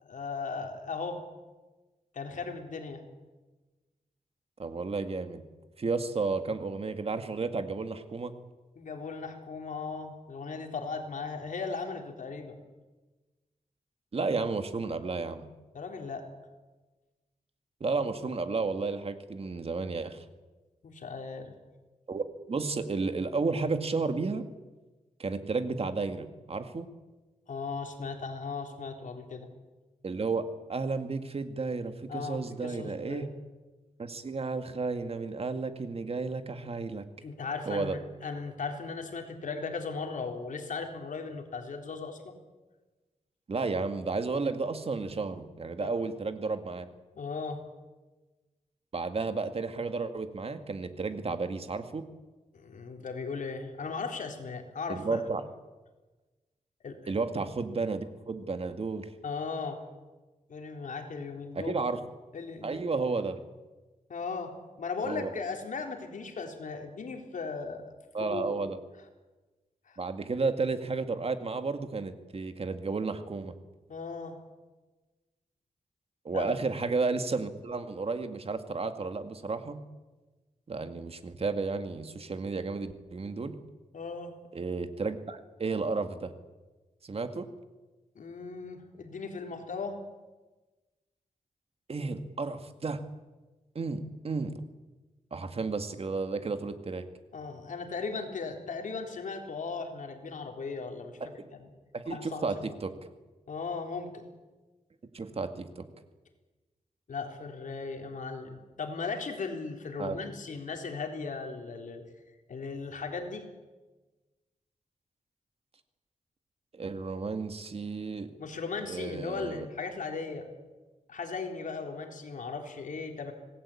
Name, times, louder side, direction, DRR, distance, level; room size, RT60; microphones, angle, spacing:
voice 1, 0.0-1.2 2.1-3.0 8.8-12.6 15.7-16.3 20.8-21.5 27.5-29.5 32.1-33.3 37.2-42.3 45.8-45.9 47.1-47.6 52.5-55.2 56.8-57.1 59.2-59.8 60.5-61.8 62.3-62.9 64.1-67.9 68.2-68.5 69.9-70.0 73.9-74.4 76.3-76.5 83.9-84.3 88.2-90.0 97.3-101.2 101.5-101.7 102.1-102.7 103.5-104.3 107.1-112.0 112.5-113.5 118.4-120.5 121.1-123.3, left 4 dB, 75° left, 3 dB, 3.8 m, -37 dB
voice 2, 4.6-5.4 5.8-8.3 14.1-15.5 17.8-20.2 22.1-24.4 25.2-26.9 30.0-30.4 30.7-33.3 34.0-37.0 37.7-38.0 43.5-46.9 48.9-52.0 54.9-55.4 57.1-59.1 61.5-62.0 62.6-63.4 65.0-65.3 68.1-68.8 70.0-73.5 76.2-79.8 80.7-83.5 84.5-86.3 87.0-87.5 91.9-93.0 93.8-94.5 95.3-97.0 101.4-101.5 101.9-102.9 105.1-105.9 110.0-110.2 116.7-118.3 118.8-119.7, right 4 dB, 50° right, 8 dB, 2.1 m, -32 dB
26.0 x 19.0 x 8.7 m, 1.2 s
wide cardioid pair, 95°, 13 cm